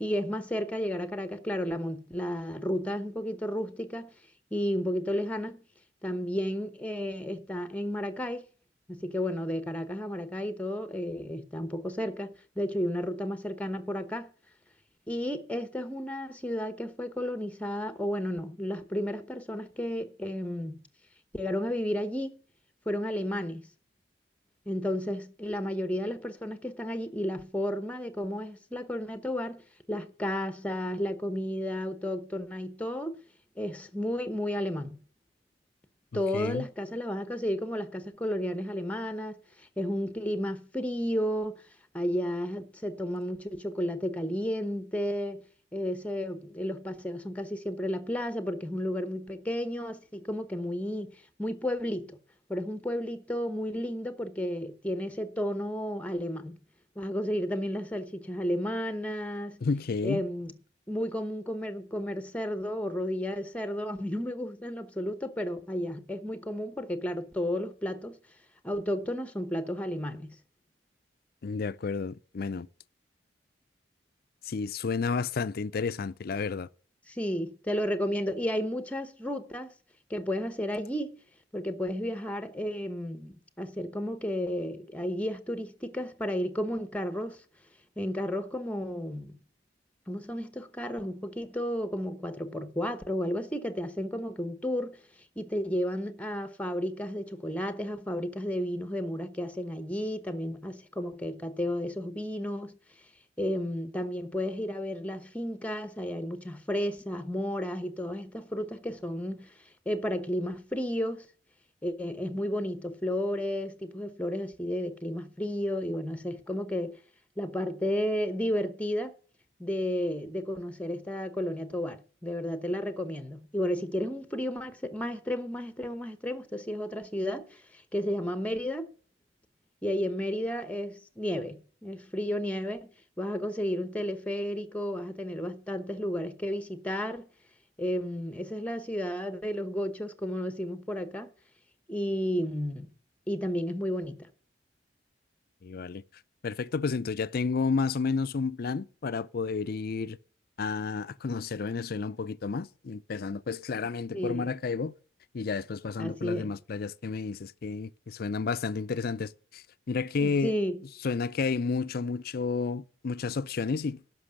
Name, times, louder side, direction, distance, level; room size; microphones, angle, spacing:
voice 1, 0.0-4.1 4.5-5.6 6.0-8.5 8.9-14.3 15.1-20.8 21.3-22.4 22.9-23.7 24.7-29.6 29.9-33.2 33.6-35.0 36.1-41.6 41.9-45.4 45.7-51.1 51.4-52.2 52.5-56.6 57.0-59.6 60.0-60.5 60.9-68.2 68.6-70.4 77.1-79.7 80.1-81.1 81.5-87.4 88.0-89.4 90.1-95.0 95.4-102.8 103.4-109.5 109.9-111.3 111.8-117.0 117.4-119.1 119.6-128.9 129.8-132.9 133.2-137.3 137.8-141.3 141.9-142.9 143.3-144.3 154.1-154.5 156.0-156.5 160.2-160.8, equal, 10° left, 1.0 m, -32 dB
voice 2, 36.1-36.7 59.6-60.2 71.4-72.7 74.4-76.7 145.6-146.0 146.4-150.2 150.6-154.9 155.3-160.5 161.0-164.0, left 4 dB, 55° left, 0.5 m, -31 dB
11.5 x 6.0 x 8.5 m
head